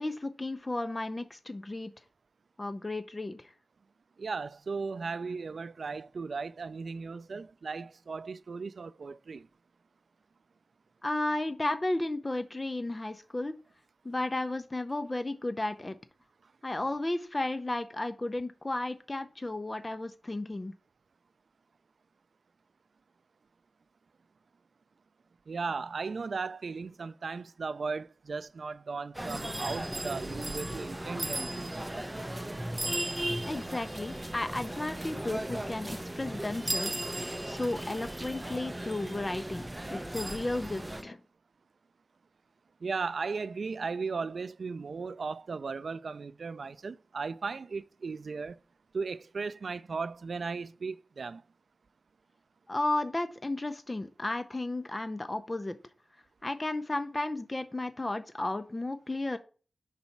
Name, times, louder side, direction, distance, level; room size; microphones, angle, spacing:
voice 1, 0.0-1.9 2.6-3.5 11.0-13.5 14.0-16.0 16.6-20.7 33.4-41.2 52.7-55.8 56.4-59.4, left 2 dB, 25° left, 0.5 m, -34 dB
voice 2, 4.2-9.5 25.5-31.7 42.8-48.6 48.9-51.4, right 4 dB, 65° right, 0.3 m, -36 dB
sound 1, 29.1-41.0, right 1 dB, 15° right, 0.7 m, -36 dB
5.3 x 4.1 x 5.8 m
wide cardioid pair, 105°, 0 cm